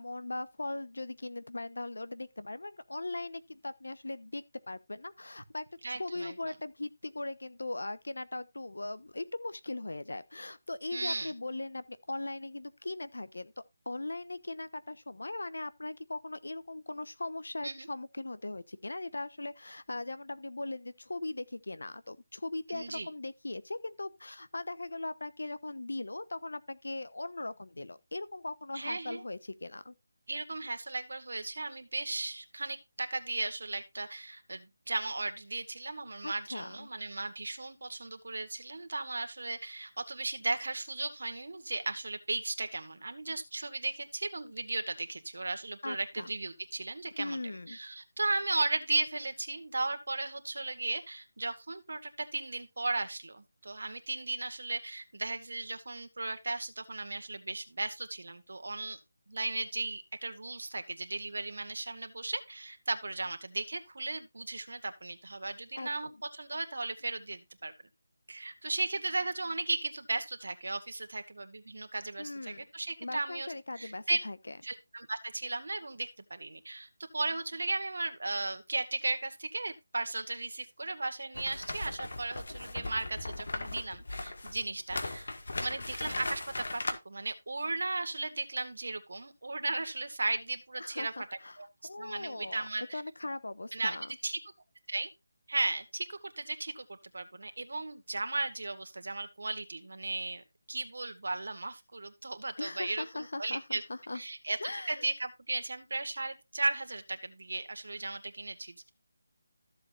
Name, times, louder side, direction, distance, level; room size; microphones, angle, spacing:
voice 1, 0.0-13.5 13.9-29.9 36.2-36.9 45.8-46.3 47.2-47.8 65.8-65.9 72.2-72.7 73.0-74.5 90.8-91.5 91.8-92.7 92.9-94.1 102.6-104.2 104.6-105.0, left 2 dB, 90° left, 1.1 m, -39 dB
voice 2, 5.8-6.5 10.9-11.3 17.6-17.9 22.7-23.1 28.7-29.2 30.3-47.4 47.7-59.0 59.3-67.7 68.3-74.2 74.6-85.3 85.6-91.1 91.6-91.7 92.0-93.0 93.7-94.0 94.2-94.4 94.9-95.1 95.5-96.9 97.1-103.8 104.1-108.9, right 2 dB, 75° right, 1.9 m, -36 dB
sound 1, 81.3-86.9, left 2 dB, 70° left, 2.0 m, -38 dB
14.0 x 7.6 x 2.6 m
figure-of-eight pair, 170°, 0 cm